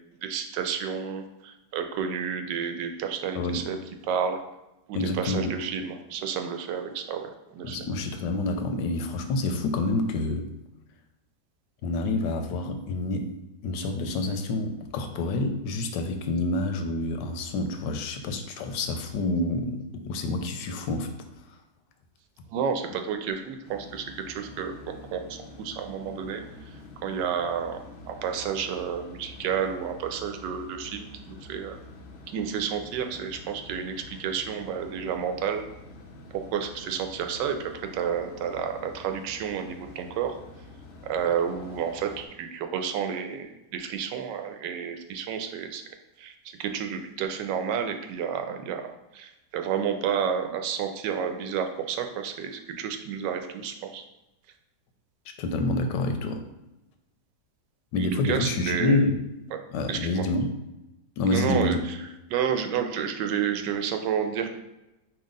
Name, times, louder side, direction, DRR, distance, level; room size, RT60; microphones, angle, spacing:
voice 1, 0.2-3.8 4.1-4.4 4.9-7.8 22.5-26.4 27.0-31.8 32.3-35.6 36.3-40.4 41.0-45.8 46.2-54.0 58.0-59.0 59.9-60.3 61.3-62.0 62.3-64.5, right 7 dB, 85° right, 6 dB, 1.2 m, -30 dB
voice 2, 4.9-5.5 7.6-10.5 11.8-13.3 13.6-21.2 55.4-56.4 57.9-59.2 59.7-60.5 61.2-61.8, left 2 dB, 85° left, 6 dB, 1.2 m, -27 dB
sound 1, 23.6-42.3, left 2 dB, 70° left, 0.6 m, -47 dB
4.5 x 3.1 x 3.7 m, 0.94 s
omnidirectional pair, 1.9 m